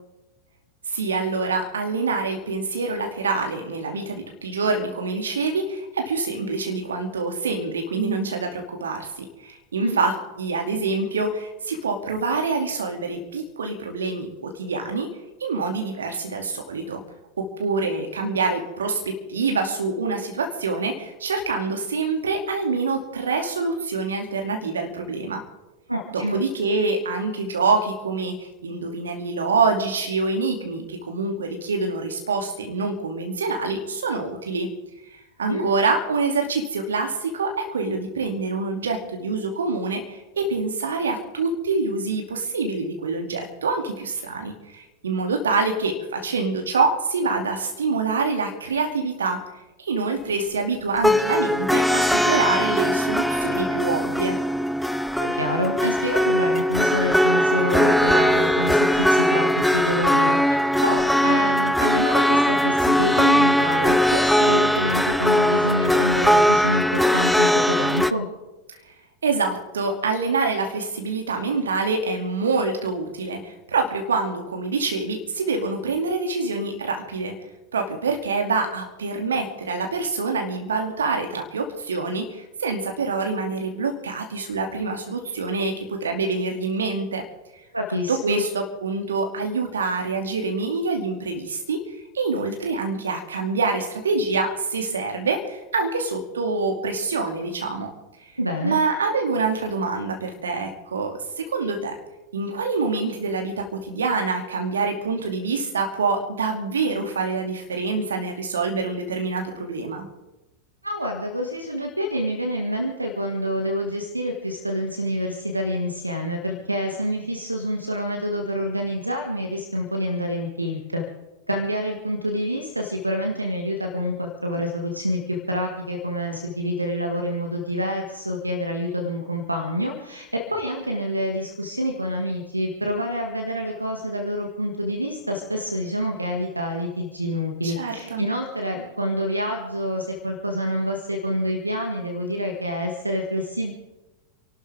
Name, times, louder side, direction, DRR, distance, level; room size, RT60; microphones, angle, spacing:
voice 1, 0.9-10.1 10.4-15.1 15.4-17.0 17.4-25.4 26.1-34.7 35.4-49.4 49.8-54.4 69.2-77.3 77.7-87.2 88.1-91.8 92.1-97.9 98.6-101.9 102.3-110.1 137.6-138.2, right 4 dB, 70° right, 3 dB, 2.4 m, -26 dB
voice 2, 25.9-26.4 35.5-35.6 55.2-68.3 87.7-88.4 98.4-98.8 110.8-121.0 121.5-143.7, equal, 85° right, 3 dB, 1.9 m, -27 dB
sound 1, 51.0-68.1, equal, ahead, 0.5 m, -20 dB
28.5 x 12.0 x 3.5 m, 1.0 s
figure-of-eight pair, 90°, 0 cm